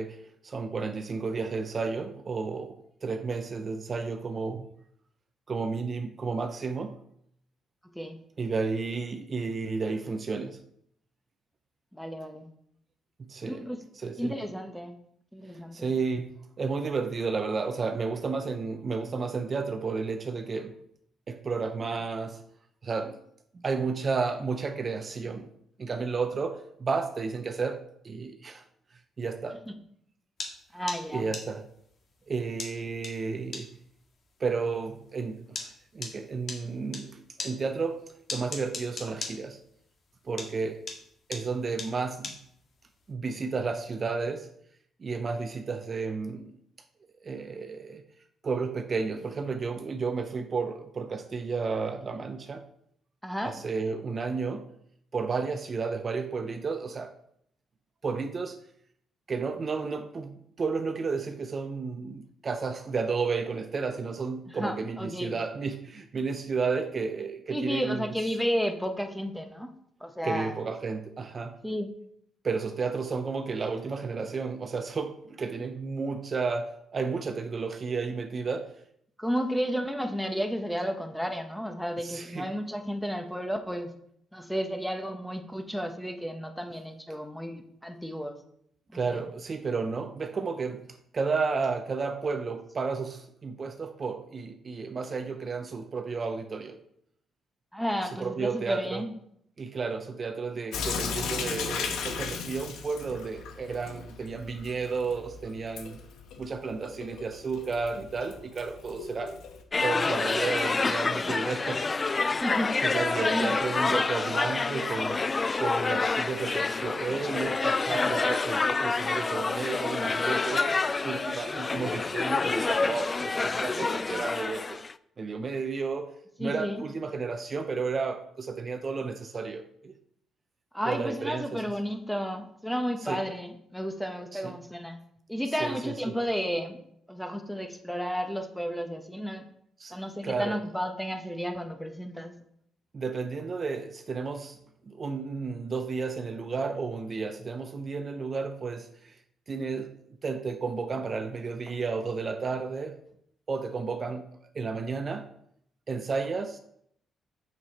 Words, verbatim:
son cuarenta y cinco días de ensayo o tres meses de ensayo como como mínimo, como máximo, Okey. y de ahí y de ahí funciones. Vale, vale. Mm, Sí, pues, sí, qué sí. interesante, qué interesante. Sí, es muy divertido, la verdad. O sea, me gusta más en, me gusta más en teatro por el hecho de que exploras más, o sea, hay mucha, mucha creación. En cambio, en lo otro, vas, te dicen qué hacer y, y ya está. Ah, Y ya ya. está. Eh, pero en, en, que- en- en teatro lo más divertido son las giras, porque es donde más visitas las ciudades y es más visitas de mm, eh, pueblos pequeños. Por ejemplo, yo, yo me fui por, por Castilla-La Mancha Ajá. hace un año, por varias ciudades, varios pueblitos, o sea, pueblitos que no, no, no, pueblos no quiero decir que son casas de adobe y con esteras, sino son como que Ajá, mini, ciudad, okey. mini, mini ciudades que, que Sí, sí, o sea, tienen, que vive poca gente, ¿no? O que vive sea, poca gente, ajá. sí. Pero esos teatros son como que la última generación, o sea, son que tienen mucha, hay mucha tecnología ahí metida. ¿Cómo crees? Yo me imaginaría que sería lo contrario, ¿no? O sea, de que si no hay Sí, mucha gente en el pueblo, pues, no sé, sería algo muy cucho, así de que no tan bien hecho, muy antiguos. No sé. claro, sí, pero no. Ves como que cada, cada pueblo paga sus impuestos por, y, y en base a ello crean su propio auditorio, Ah, su pues está propio súper teatro. bien. Y claro, su teatro de, dependiendo de, por ejemplo, fui a un pueblo donde eran, tenían viñedos, tenían muchas plantaciones de azúcar y tal, y claro, todo será, todos la mayoría tenían mucho dinero. Y claro, y el teatro es un teatro blanco con, con las sillas de terciopelo, ajá, los, el, el señor de negro, las luces, ultimos diseños, y dices, wow, esto es una cosa que era de medio medio, no Sí, era sí. última generación, pero era, o sea, tenía todo lo necesario. Pero Ay, la pues suena diferencia es súper eso. bonito, suena muy Sí, padre, me gusta, me gusta cómo sí, suena. Y sí te da sí, mucho sí, tiempo sí. de, o sea, justo de explorar los pueblos y así, ¿no? O sea, no sé qué tan Claro, ocupado tengas el día cuando presentas. dependiendo de si tenemos un, dos días en el lugar o un día. Si tenemos un día en el lugar, pues tienes, te, te convocan para el mediodía o dos de la tarde, o te convocan en la mañana, ensayas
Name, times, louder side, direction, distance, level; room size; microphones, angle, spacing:
voice 1, 0.0-4.7 5.5-7.0 8.4-10.6 13.2-13.7 14.0-14.4 15.5-20.8 21.3-22.4 22.8-23.2 23.5-25.5 25.8-28.6 29.2-29.6 31.1-31.7 32.3-33.8 34.4-38.0 38.3-39.6 40.2-40.9 41.3-42.4 43.1-44.5 45.0-46.6 47.2-48.0 48.4-52.7 53.4-54.7 55.1-57.1 58.0-58.6 59.3-68.1 70.2-71.6 72.4-78.7 82.0-82.5 88.9-90.9 91.1-96.8 98.2-99.1 99.6-106.0 106.4-109.4 109.8-112.0 112.8-115.2 115.6-120.7 121.0-124.8 125.2-129.9 130.8-131.6 133.0-133.2 134.3-134.6 135.6-136.1 139.8-140.0 140.2-140.6 142.9-144.6 144.9-149.2 149.5-149.9 150.2-153.0 153.5-154.3 154.5-155.3 155.9-156.6, right 4 dB, 40° right, 0.6 m, -32 dB
voice 2, 11.9-12.5 13.4-13.8 14.2-14.9 15.3-15.9 29.7-29.8 30.7-31.3 53.2-53.5 64.5-65.3 67.5-69.7 70.0-70.6 71.6-71.9 79.2-83.9 84.3-88.4 88.9-89.2 97.7-99.1 112.4-112.8 113.2-113.5 126.4-126.8 130.7-135.0 135.3-136.8 137.1-139.4 139.9-142.3, equal, ahead, 1.0 m, -32 dB
sound 1, 30.4-37.1 37.4-40.1 40.4-43.0, left 4 dB, 55° left, 1.7 m, -38 dB
Sink (filling or washing) / Drip, 100.7-109.6, left 6 dB, 80° left, 1.0 m, -37 dB
sound 2, 109.7-124.9, left 3 dB, 30° left, 0.3 m, -28 dB
6.6 x 6.2 x 4.2 m
cardioid pair, 90°, 0 cm